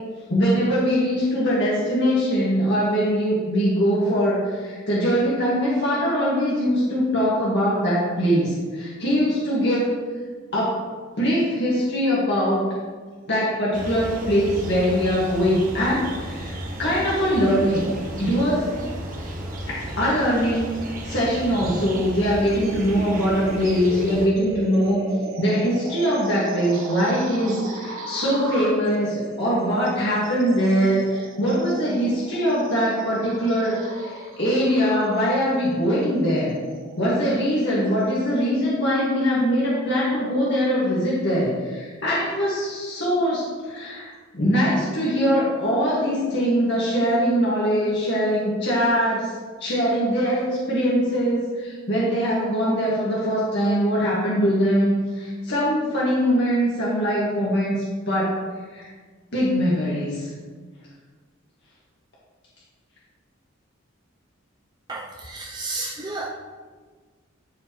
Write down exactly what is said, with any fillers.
whenever we reach to the destination or when we, we go for the journey, that my father always used to talk about that place. He used to give a brief history about that particular place where we are going, and kind of a learning. It was a learning session also. We are getting to know about a place, we are getting to know the history of that place, why it is so famous, or what happened there, what was the history of that particular area, why are we going there, what's the reason, what is the reason why we have made a plan to go there or visit there. And it was so nice to hear all these things, the sharing knowledge, sharing chats, sharing their experiences when they have gone there for the first time, what happened to them. Some funny moments, some light moments, but big memories.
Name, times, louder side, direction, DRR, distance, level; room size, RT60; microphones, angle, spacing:
voice 1, 0.3-9.9 10.5-10.8 11.2-12.7 13.3-17.9 18.2-18.7 19.7-25.0 25.4-36.5 37.0-49.3 49.6-58.4 58.7-58.9 59.3-60.3, equal, 60° left, -7 dB, 1.9 m, -22 dB
sound 1, 13.7-24.3, right 1 dB, 45° right, 1.1 m, -34 dB
sound 2, 21.6-38.5, right 1 dB, 85° right, 1.0 m, -36 dB
voice 2, 64.9-66.3, right 3 dB, 20° right, -1 dB, 0.6 m, -32 dB
13.0 x 4.6 x 3.2 m, 1.5 s
head